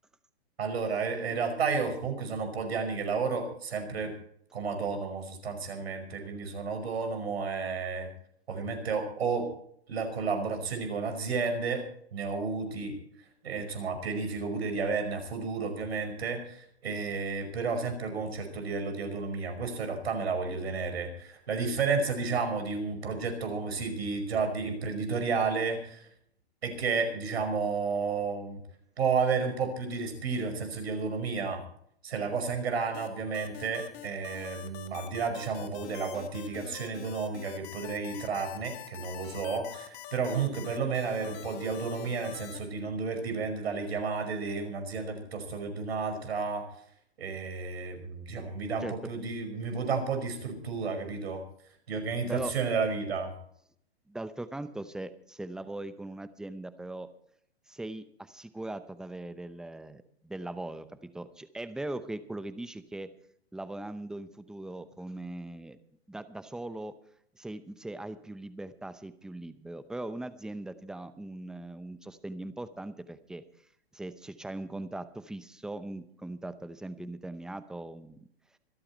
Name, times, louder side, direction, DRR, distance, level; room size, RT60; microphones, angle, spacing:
voice 1, 0.6-4.1 4.5-8.1 8.5-9.5 9.9-13.0 13.4-26.1 26.6-28.6 29.0-31.6 32.0-46.6 47.2-51.4 51.9-53.3, right 5 dB, 75° right, 6 dB, 5.3 m, -32 dB
sound 1, 32.9-42.6, left 12 dB, 30° left, 1.8 m, -45 dB
voice 2, 54.1-57.1 57.7-63.1 63.5-65.8 66.1-67.0 67.4-73.4 73.9-78.3, right 2 dB, ahead, 13 dB, 0.7 m, -40 dB
25.5 x 8.7 x 4.4 m, 0.66 s
hypercardioid pair, 125°, 32 cm